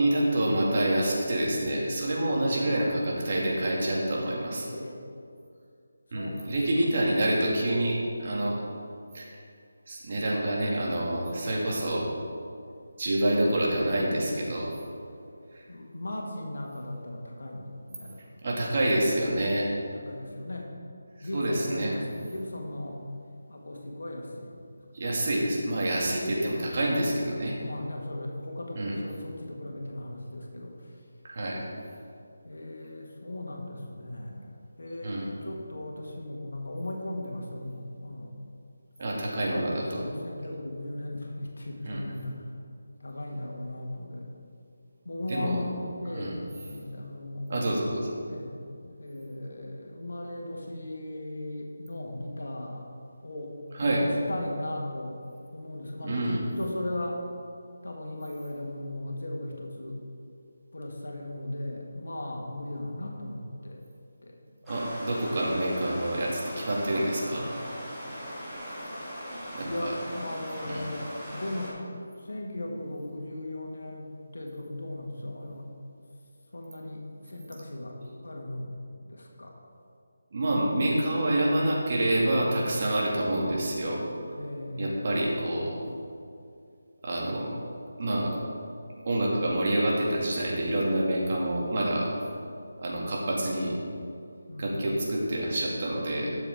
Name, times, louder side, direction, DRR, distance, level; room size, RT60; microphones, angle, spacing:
voice 1, 0.0-4.7 6.1-8.6 9.1-9.4 9.9-12.1 13.0-14.7 15.5-15.6 18.4-19.7 21.2-21.9 24.9-27.6 28.8-29.0 31.2-31.6 35.0-35.3 39.0-40.0 41.8-42.0 45.3-45.6 46.1-46.3 47.5-48.1 53.7-54.1 56.0-56.4 64.7-67.5 69.5-69.9 70.7-70.8 80.3-84.1 84.8-85.8 87.0-87.5 88.0-88.3 89.0-92.1 92.8-93.7 94.6-96.4, right 1 dB, 45° right, -3 dB, 2.2 m, -27 dB
voice 2, 2.6-3.0 4.5-5.0 6.1-6.6 14.0-14.6 15.7-18.2 18.6-18.8 19.9-20.7 21.2-23.0 23.5-24.6 26.1-26.7 27.6-30.9 32.4-38.4 39.4-42.4 43.0-44.3 45.0-47.5 48.3-48.6 48.8-52.9 53.2-55.2 55.5-57.2 57.8-60.0 60.7-63.8 64.2-64.4 69.6-71.8 72.2-75.7 76.5-78.0 78.2-78.7 79.0-79.5 82.4-82.8 84.3-85.3 94.5-94.9, left 1 dB, 70° left, 0 dB, 1.7 m, -37 dB
Stream, 64.7-71.7, equal, ahead, 2.4 m, -39 dB
12.0 x 7.2 x 3.6 m, 2.4 s
figure-of-eight pair, 160°, 0 cm